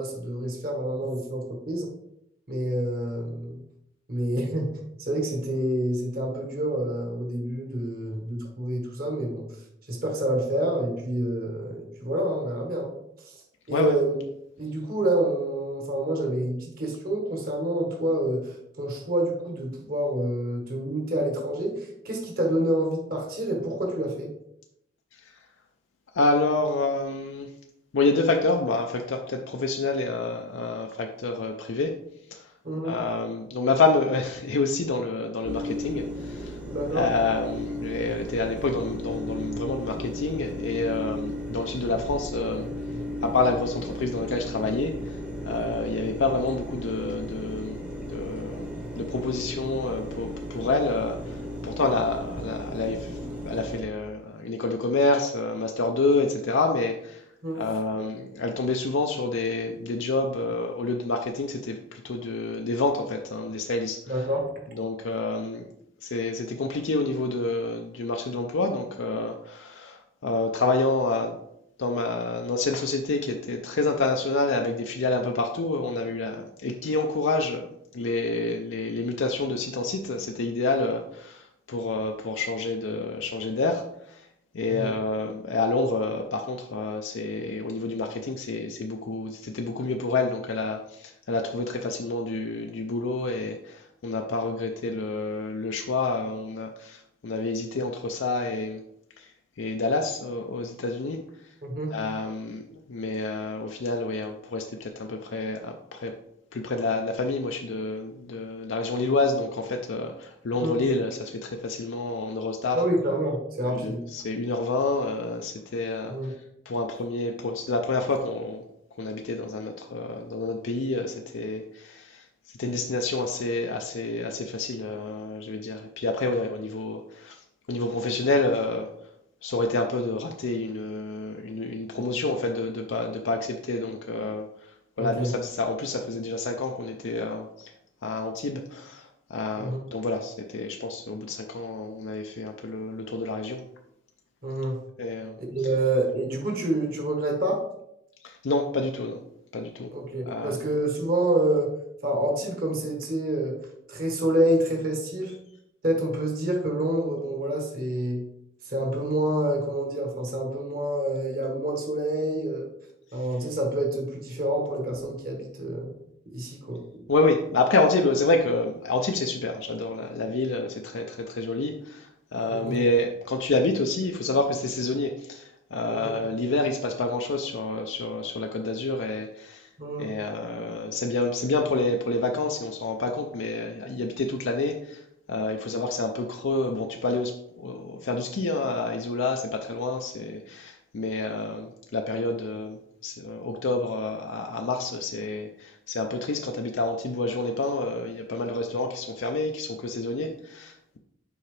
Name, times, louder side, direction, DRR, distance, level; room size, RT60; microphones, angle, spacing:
voice 1, 0.0-1.9 2.5-3.6 4.1-4.7 5.0-9.4 9.9-12.9 13.2-13.4 13.7-14.2 14.6-24.3 32.6-33.0 36.7-37.1 57.4-57.6 64.1-64.5 84.7-84.9 101.6-101.9 110.6-110.8 112.7-114.0 116.1-116.3 135.0-135.3 139.6-139.8 144.4-144.8 145.4-147.6 149.9-151.7 152.0-153.5 153.9-155.3 155.8-158.2 158.6-162.7 163.1-165.9 166.3-166.8 172.5-172.8 175.9-176.2 179.8-180.1, right 1 dB, 45° right, 1 dB, 1.4 m, -27 dB
voice 2, 26.1-27.5 27.9-31.9 32.3-32.5 32.8-36.6 36.9-42.6 43.2-45.2 45.4-48.7 49.0-53.2 53.4-57.2 57.5-64.2 64.8-65.6 66.0-71.4 71.8-77.7 77.9-84.3 84.5-98.8 99.2-99.3 99.6-101.2 101.9-106.1 106.5-112.8 113.8-116.3 116.7-118.6 119.0-122.2 122.6-127.4 127.7-128.9 129.4-137.7 138.0-143.6 145.0-145.4 148.2-149.2 149.5-149.9 150.3-150.6 167.1-179.7 180.0-185.0 185.3-201.0, left 3 dB, 80° left, 3 dB, 0.5 m, -28 dB
sound 1, 35.4-53.8, equal, 5° right, 0.8 m, -35 dB
7.0 x 4.9 x 3.3 m, 0.78 s
head